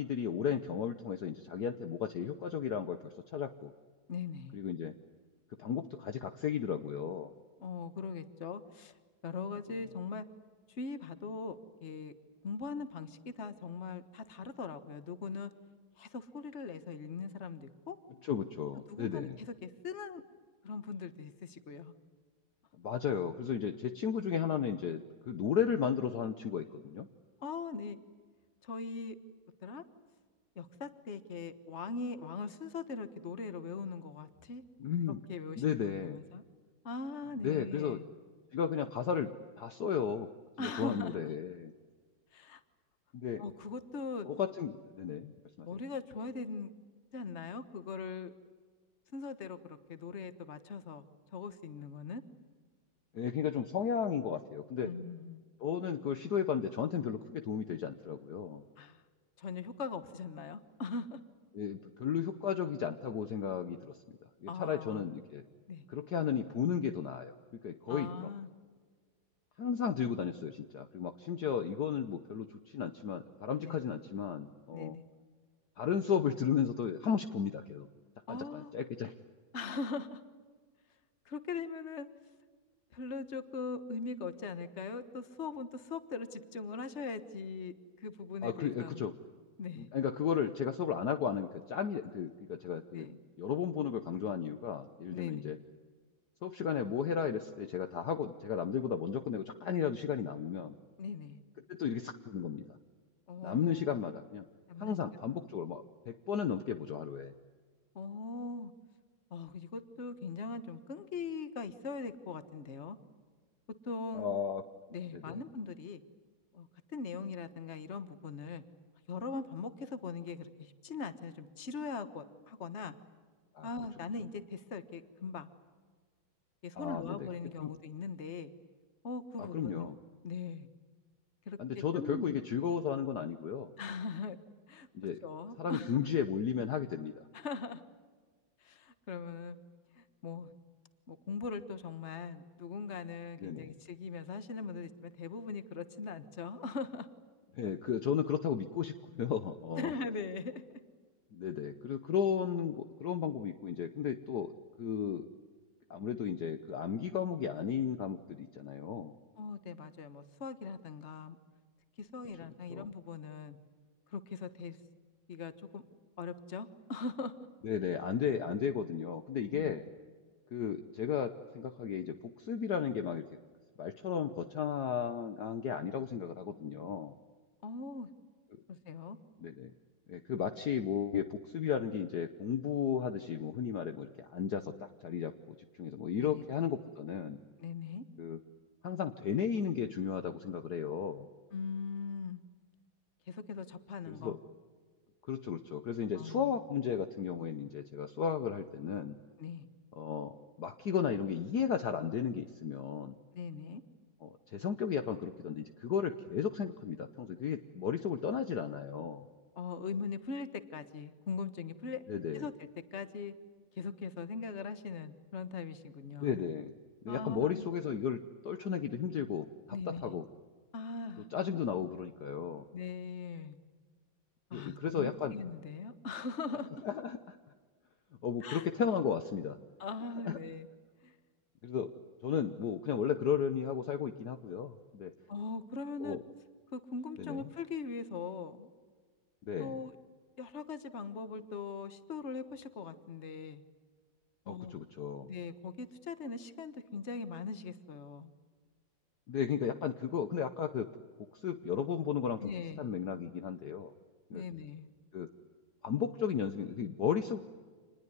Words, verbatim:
아이들이 오랜 경험을 통해서 인제 자기한테 뭐가 제일 효과적이라는 걸 벌써 찾았고 네네. 그리고 인제 그 방법도 가지각색이더라고요. 어 그러겠죠. 여러 가지 정말 주위에 봐도 이 공부하는 방식이 다 정말 다 다르더라고요. 누구는 계속 소리를 내서 읽는 사람도 있고 그쵸, 또 그쵸. 누군가는 네네. 계속 이렇게 쓰는 그런 분들도 있으시고요. 맞아요. 그래서 이제 제 친구 중에 하나는 인제 그 노래를 만들어서 하는 친구가 있거든요. 어 네. 저희 뭐더라? 역사 때 이렇게 왕이 왕을 순서대로 이렇게 노래를 외우는 것 같이 음. 그렇게 외우시는 분들 네네. 맞아요? 아 네. 그래서 네. 지가 그냥 가사를 다 써요, 지가 좋아하는 노래에. 근데 어 그것도 저 같은 네네. 말씀하세요. 머리가 좋아야 되지 않나요? 그거를 순서대로 그렇게 노래에 또 맞춰서 적을 수 있는 거는? 예 그러니까 좀 성향인 것 같아요. 근데 음음음. 저는 그걸 시도해 봤는데 저한테는 별로 크게 도움이 되지 않더라고요. 아 전혀 효과가 없으셨나요? 예 벼 별로 효과적이지 않다고 생각이 들었습니다. 이게 차라리 아 저는 이렇게 네. 그렇게 하느니 보는 게 더 나아요. 그러니까 거의 막 아. 항상 들고 다녔어요 진짜. 그리고 막 심지어 이거는 뭐 별로 좋진 않지만 네. 바람직하진 않지만 어 네네. 다른 수업을 들으면서도 한 번씩 봅니다 계속. 잠깐, 잠깐 아. 짧게, 짧게. 그렇게 되면은 별로 쪼끔 의미가 없지 않을까요? 또 수업은 또 수업대로 집중을 하셔야지 그 아 부분에 그 예 대해서 그쵸. 음 네. 아니 그러니까 그거를 제가 수업을 안 하고 안 하면 그 짬이 그 그러니까 제가 그 네. 여러 번 보는 걸 강조한 이유가 예를 들면 네네. 인제 수업 시간에 "뭐 해라." 이랬을 때 제가 다 하고 제가 남들보다 먼저 끝내고 잠깐이라도 시간이 남으면 네네. 그때 또 이렇게 싹 보는 겁니다. 남는 어. 시간마다 그냥 남는 항상 시간만. 반복적으로 막 백 번은 넘게 보죠 하루에. 어. 아 이것도 굉장한 좀 끈기가 있어야 될 것 같은데요. 보통 아 네 네네. 많은 분들이 어 같은 내용이라든가 이런 부분을 여러 번 반복해서 보는 게 그렇게 쉽지는 않잖아요. 좀 지루해하고 하거나 아 '아 그쵸, 나는 그쵸. 인제 됐어.' 이렇게 금방 이렇게 손을 아 놓아 네네. 버리는 근데 그 경우도 있는데 어 그 아 부분은 그럼요. 네. 아 근데 그렇게 저도 결코 끊는 이게 즐거워서 하는 건 아니고요. 인제 그렇죠. 사람이 궁지에 몰리면 하게 됩니다. 그러면은 뭐 뭐 공부를 또 정말 누군가는 굉장히 네네. 즐기면서 하시는 분들도 있지만 대부분이 그렇지는 않죠. 예. 그 저는 그렇다고 믿고 싶고요. 어 네. 네네. 그래서 그런 거 그런 방법이 있고 인제 근데 또 그 아무래도 인제 그 암기 과목이 아닌 과목들이 있잖아요. 어 네 맞아요. 뭐 수학이라든가 특히 그쵸, 수학이라든가 이런 그쵸. 부분은 그렇게 해서 되기가 쪼금 어렵죠? 네네. 안 돼 안 되거든요. 근데 이게 음. 그 제가 생각하기에 이제 복습이라는 게 막 이렇게 말처럼 거창한 게 아니라고 생각을 하거든요. 어 그 그러세요? 네네. 예 그 마치 뭐 이게 복습이라는 게 인제 공부하듯이 뭐 흔히 말해 뭐 이렇게 앉아서 딱 자리 잡고 집중해서 뭐 네네. 이렇게 하는 것보다는 네네. 그 항상 되뇌이는 게 중요하다고 생각을 해요. 음. 계속해서 접하는 거. 그래서 그렇죠, 그렇죠. 그래서 인제 어. 수학 문제 같은 경우에는 인제 제가 수학을 할 때는 네. 어 막히거나 이런 게 이해가 잘 안 되는 게 있으면 네네. 어 제 성격이 약간 그렇기도 한데 이제 그거를 계속 생각합니다 평소에. 그게 머릿속을 떠나질 않아요. 어 의문이 풀릴 때까지 궁금증이 풀리 네네. 해소될 때까지 계속해서 생각을 하시는 그런 타입이시군요. 네네. 네 약간 아. 머릿속에서 이걸 떨쳐내기도 힘들고 네네. 답답하고 또 아. 짜증도 나고 그러니까요. 네. 그 아 그래서 너무 약간 힘드시겠는데요? 어 뭐 그렇게 태어난 것 같습니다. 아 네. 그래서 저는 뭐 그냥 원래 그러려니 하고 살고 있긴 하고요. 근데 어 그러면은 어 그 궁금증을 네네. 풀기 위해서 네. 또 여러 가지 방법을 또 시도를 해 보실 것 같은데 어 어 그쵸, 그쵸. 네 거기에 투자되는 시간도 굉장히 많으시겠어요. 네 그러니까 약간 그거 근데 아까 그 복 복습 여러 번 보는 거랑 좀 네. 비슷한 맥락이긴 한데요. 그 네네. 그 반복적인 연습이 그 머릿속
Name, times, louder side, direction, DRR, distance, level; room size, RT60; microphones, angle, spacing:
voice 1, 0.0-3.7 4.5-4.9 5.6-7.3 18.2-19.4 22.8-27.1 34.8-35.2 35.6-36.2 37.4-38.0 38.5-40.3 40.6-41.7 43.1-43.4 44.2-45.3 45.6-45.7 53.1-54.9 55.6-58.6 61.5-64.0 64.4-65.4 65.9-67.3 67.6-68.3 69.6-75.0 75.8-77.9 78.3-79.1 88.4-89.1 89.8-93.1 93.4-95.6 96.4-100.7 101.7-102.6 103.4-104.5 104.8-107.3 114.1-114.6 115.1-115.4 123.5-123.7 126.8-127.3 127.6-127.7 129.4-130.0 131.6-133.7 134.9-135.2 135.6-137.1 143.4-143.7 147.5-149.9 151.3-154.5 154.8-155.3 155.9-159.1 162.7-162.9 167.6-169.8 170.5-173.2 173.8-177.1 179.4-179.7 180.1-187.4 188.2-188.4 188.8-191.3 194.1-194.4 195.3-199.1 200.0-203.1 204.2-209.3 212.1-212.5 216.2-216.7 217.0-220.2 221.3-222.7 224.5-225.4 226.8-227.4 228.2-229.6 230.2-230.4 231.6-231.9 232.2-235.1 236.0-236.2 237.2-237.5 239.5-239.8 244.5-245.3 249.3-250.9 251.3-252.5 252.8-253.9 254.3-254.4 255.1-255.3 255.8-257.4, left 8 dB, 60° left, 9 dB, 1.4 m, -34 dB
voice 2, 4.1-4.6 7.6-8.9 9.2-10.2 10.7-12.1 12.4-15.5 16.0-18.0 18.9-20.2 20.6-21.9 27.4-28.0 28.6-29.2 29.6-29.8 30.5-34.6 35.1-36.4 36.8-38.1 40.6-41.3 42.3-42.6 43.4-44.3 45.6-46.7 47.1-48.3 49.1-51.0 51.3-52.2 54.8-55.4 58.8-59.0 59.4-61.2 64.5-65.1 65.7-65.8 67.9-68.5 73.6-73.8 74.7-75.0 78.3-78.7 79.5-80.2 81.2-82.1 82.9-89.0 89.6-89.9 92.9-93.2 95.1-95.5 101.0-101.4 103.3-103.9 104.7-104.9 107.9-108.7 109.3-113.0 113.8-114.3 114.9-116.0 116.5-118.6 119.1-122.9 123.6-125.5 126.6-128.5 129.0-129.9 130.2-130.7 131.5-132.4 133.8-134.4 134.7-134.9 135.2-136.1 137.3-137.8 138.6-139.6 140.0-140.5 141.1-147.1 149.8-150.6 159.4-161.4 162.0-163.6 164.1-164.8 165.3-165.8 166.2-167.4 169.5-169.7 177.6-178.1 178.7-179.2 186.2-186.4 187.6-188.0 191.5-192.4 193.3-194.4 196.1-196.5 199.4-199.7 203.3-203.8 209.6-212.0 212.3-213.3 213.8-216.3 217.1-217.7 219.7-220.2 220.7-221.3 222.7-223.6 224.5-226.8 228.4-228.7 229.8-230.7 231.0-231.1 235.3-236.2 236.7-238.7 239.6-240.0 240.4-243.6 244.4-244.7 245.3-248.3 252.4-252.9 254.3-254.9, left 4 dB, 40° left, 12 dB, 1.5 m, -41 dB
27.0 x 20.5 x 9.6 m, 1.5 s
omnidirectional pair, 2.2 m